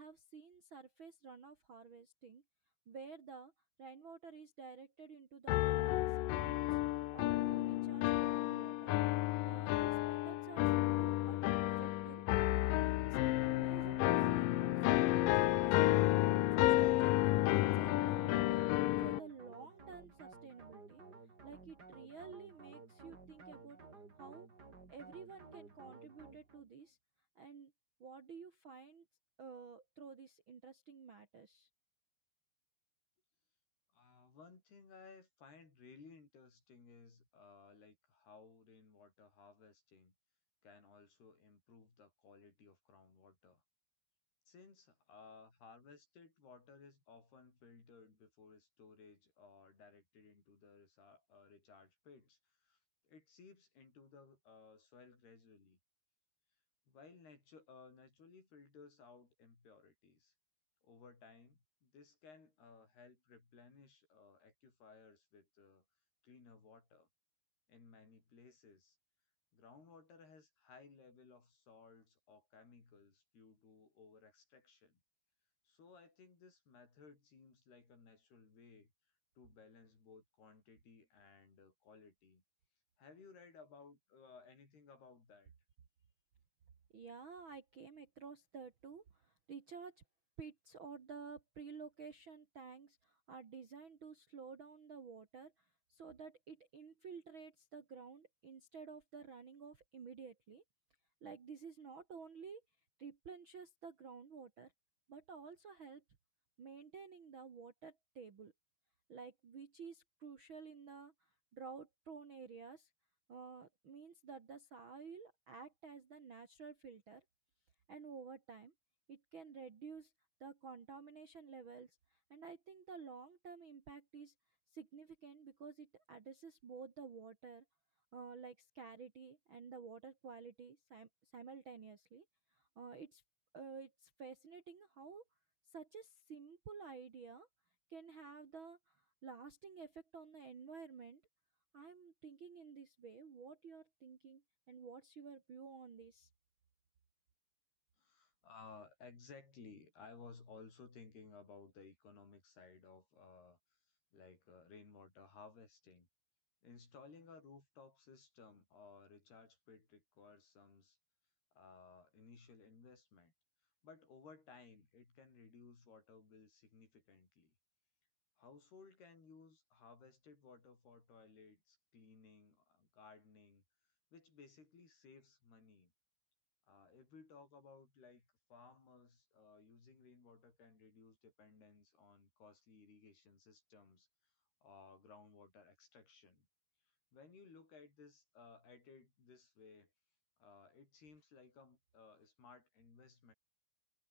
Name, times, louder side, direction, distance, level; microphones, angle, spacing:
voice 1, 0.0-2.4 2.9-3.5 3.8-6.8 7.1-9.0 9.4-12.2 12.7-21.0 21.4-23.8 24.2-24.5 24.9-27.0 27.3-27.7 28.0-29.0 29.4-31.7 86.9-90.0 90.4-95.5 95.9-100.6 101.2-102.6 103.0-104.7 105.1-106.0 106.6-108.5 109.1-111.1 111.5-112.9 113.3-117.2 117.9-118.7 119.1-120.1 120.4-122.0 122.3-124.3 124.7-127.6 128.1-132.2 132.7-133.2 133.5-135.2 135.7-137.5 137.9-138.8 139.2-141.2 141.7-144.4 144.7-146.3, right 5 dB, 50° right, 1.6 m, -52 dB
sound 1, 5.5-19.2, left 17 dB, 85° left, 1.9 m, -31 dB
sound 2, 13.5-26.7, right 4 dB, 25° right, 3.3 m, -56 dB
voice 2, 33.9-40.1 40.6-43.6 44.5-52.8 53.0-55.8 56.9-60.3 60.8-65.9 66.2-67.1 67.7-69.0 69.5-75.0 75.7-78.9 79.4-82.4 83.0-85.5 148.0-153.8 154.1-156.1 156.6-161.0 161.5-163.3 163.8-167.5 168.4-173.6 174.1-175.9 176.7-184.1 184.6-186.5 187.1-189.9 190.4-193.3, left 5 dB, 65° left, 8.9 m, -60 dB
omnidirectional pair, 4.9 m